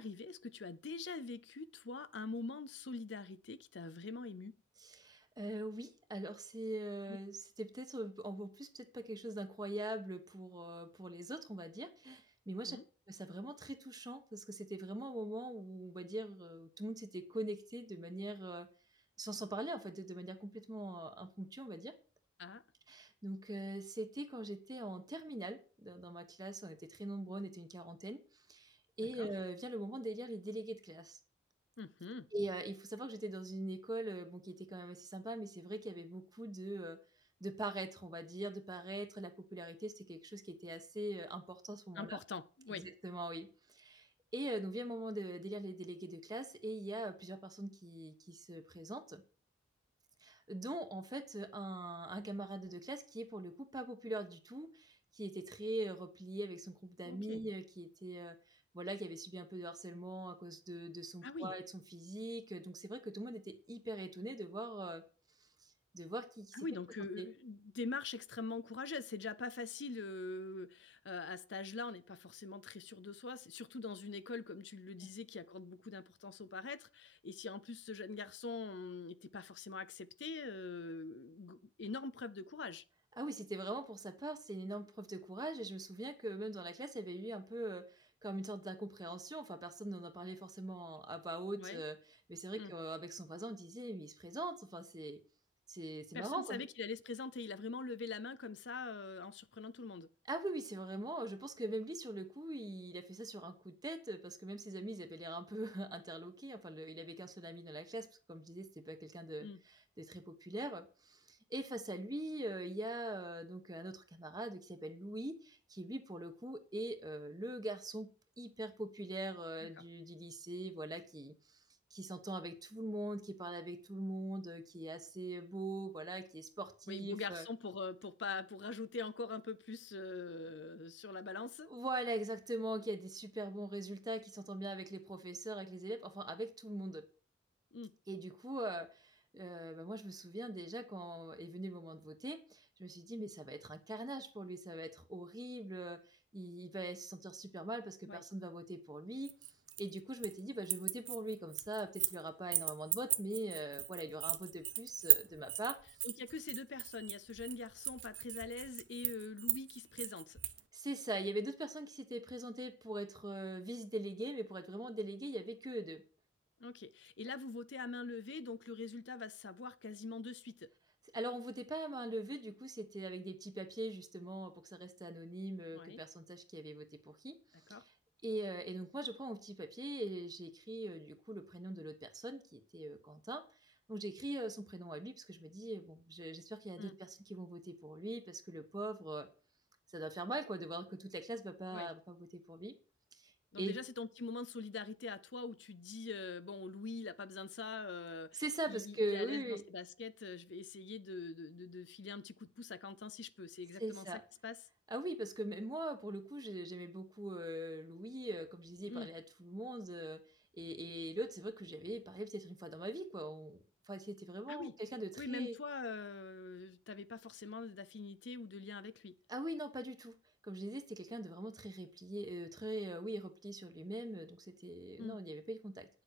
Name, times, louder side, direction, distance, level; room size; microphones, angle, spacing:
voice 1, 0.0-4.5 7.1-7.2 12.7-12.8 22.4-22.6 29.0-29.3 31.8-32.3 42.0-42.9 57.0-57.4 61.2-61.5 66.5-82.8 91.6-91.8 92.6-92.7 96.1-100.1 109.4-109.6 119.6-119.7 126.9-131.7 137.7-137.9 148.1-148.2 156.0-160.4 166.6-170.7 175.7-176.0 177.7-177.8 186.8-187.0 191.7-191.9 193.5-198.4 198.7-204.1 204.4-204.6 208.9-209.1 214.5-214.7 215.2-219.2 225.0-225.2, left 4 dB, 70° left, 0.7 m, -44 dB
voice 2, 4.8-12.8 13.1-18.7 19.2-21.9 22.9-28.2 28.5-31.2 32.3-37.0 37.4-42.2 42.7-49.2 50.2-61.6 61.9-65.0 65.9-66.7 67.2-67.3 75.0-75.1 83.2-95.2 95.7-96.6 100.3-118.1 118.4-121.3 121.9-127.4 131.7-137.0 138.1-149.3 149.8-155.8 160.7-166.0 171.1-177.4 177.7-177.9 178.2-189.3 189.9-192.7 193.2-193.8 198.3-199.6 203.8-204.2 204.9-210.2 210.5-215.6 219.3-220.2 220.4-225.9, right 1 dB, 20° right, 1.3 m, -43 dB
sound 1, 149.2-150.4 150.6-152.2 152.5-160.6, right 16 dB, 75° right, 0.9 m, -36 dB
9.8 x 7.4 x 6.4 m
head